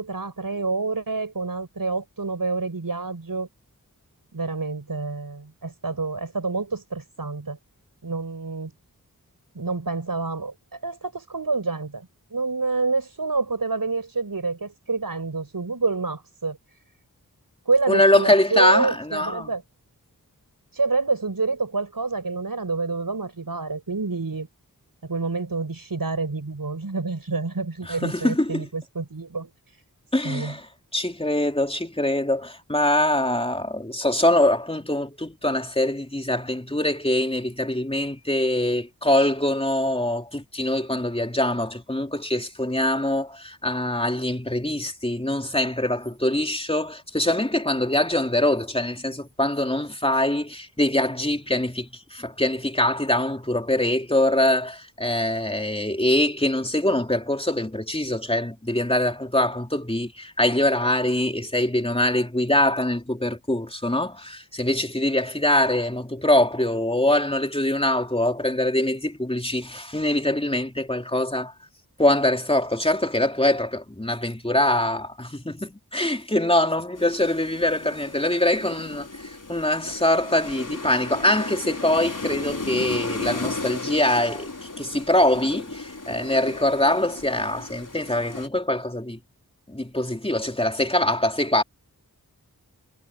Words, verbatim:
tra tre ore con altre otto nove ore di viaggio. Veramente è stato, è stato molto stressante. Non, non pensavamo, è stato sconvolgente. Non- nessuno poteva venirci a dire che scrivendo su Google Maps quella Una destinazione località? ci No. avrebbe, ci avrebbe suggerito qualcosa che non era dove dovevamo arrivare. Quindi da quel momento diffidare di Google per, per le ricette di questo tipo. Sì. Ci credo, ci credo, ma so- sono appunto tutta una serie di disavventure che inevitabilmente colgono tutti noi quando viaggiamo, cioè comunque ci esponiamo a- agli imprevisti, non sempre va tutto liscio, specialmente quando viaggi on the road, cioè nel senso che quando non fai dei viaggi pianific- fa- pianificati da un tour operator eh, e che non seguono un percorso ben preciso, cioè devi andare da punto A a punto B agli orari e sei bene o male guidata nel tuo percorso, no? Se invece ti devi affidare motu proprio o al noleggio di un'auto o a prendere dei mezzi pubblici, inevitabilmente qualcosa può andare storto. Certo che la tua è proprio un'avventura che no, non mi piacerebbe vivere per niente, la vivrei con un- una sorta di, di panico, anche se poi credo che la nostalgia è- che si provi eh, nel ricordarlo sia, sia intensa, perché comunque è qualcosa di, di positivo, cioè te la sei cavata, sei qua.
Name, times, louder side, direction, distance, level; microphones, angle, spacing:
voice 1, 0.0-3.5 4.3-7.6 8.0-8.7 9.5-16.6 17.6-19.6 20.7-24.5 25.0-29.5 30.2-30.5, right 3 dB, 70° right, 6.7 m, -27 dB
voice 2, 17.9-19.5 27.9-28.7 30.1-30.6 30.9-71.5 72.0-89.2 89.7-91.6, left 1 dB, 15° left, 3.6 m, -23 dB
sound 1, 77.0-88.5, left 3 dB, 60° left, 4.8 m, -35 dB
wide cardioid pair, 60°, 36 cm